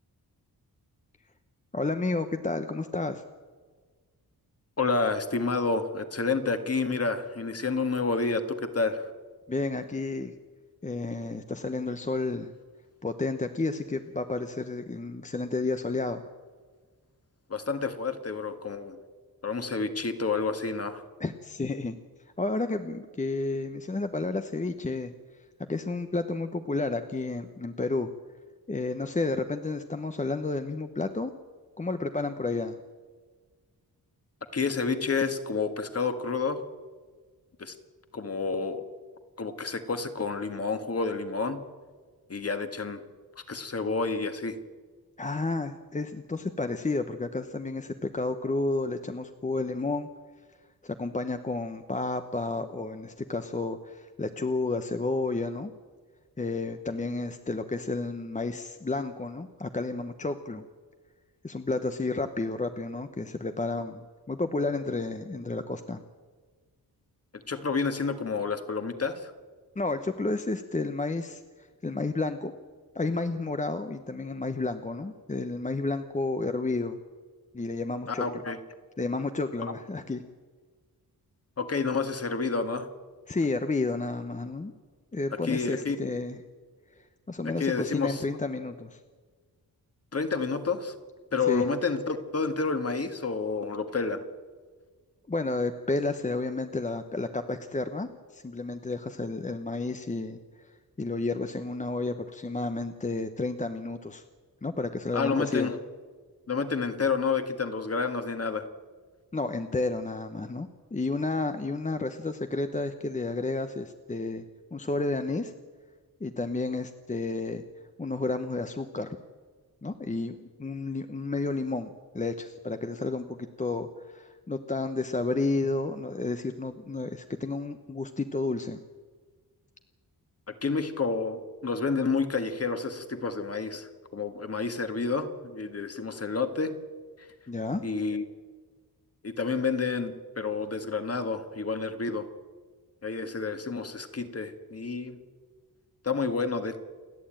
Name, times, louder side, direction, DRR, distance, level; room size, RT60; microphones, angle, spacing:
voice 1, 1.7-3.2 9.5-10.3 10.8-12.5 13.0-16.2 21.2-22.0 22.4-25.1 25.7-28.1 28.7-31.3 31.8-32.8 45.2-50.1 50.8-55.7 56.4-60.6 61.4-66.0 69.8-72.5 72.9-77.0 77.5-78.4 79.0-80.2 83.3-84.7 85.1-86.4 87.3-89.0 91.5-91.7 95.3-104.2 104.6-105.7 109.3-114.4 114.7-115.5 116.2-117.6 118.0-119.2 119.8-128.8 137.5-137.8, left 3 dB, 20° left, 8 dB, 0.8 m, -31 dB
voice 2, 4.8-9.1 17.5-19.0 19.4-21.0 34.5-36.6 37.6-37.7 38.1-38.8 39.4-41.6 42.3-43.0 43.5-44.6 67.3-69.3 78.1-78.6 79.6-79.7 81.6-82.9 85.4-86.1 87.6-88.2 90.1-90.9 91.3-94.2 105.1-105.8 106.5-108.7 130.5-136.7 137.8-138.3 139.2-142.3 143.0-145.2 146.0-146.8, left 4 dB, 40° left, 8 dB, 1.8 m, -29 dB
29.0 x 11.5 x 8.9 m, 1.5 s
wide cardioid pair, 155°, 37 cm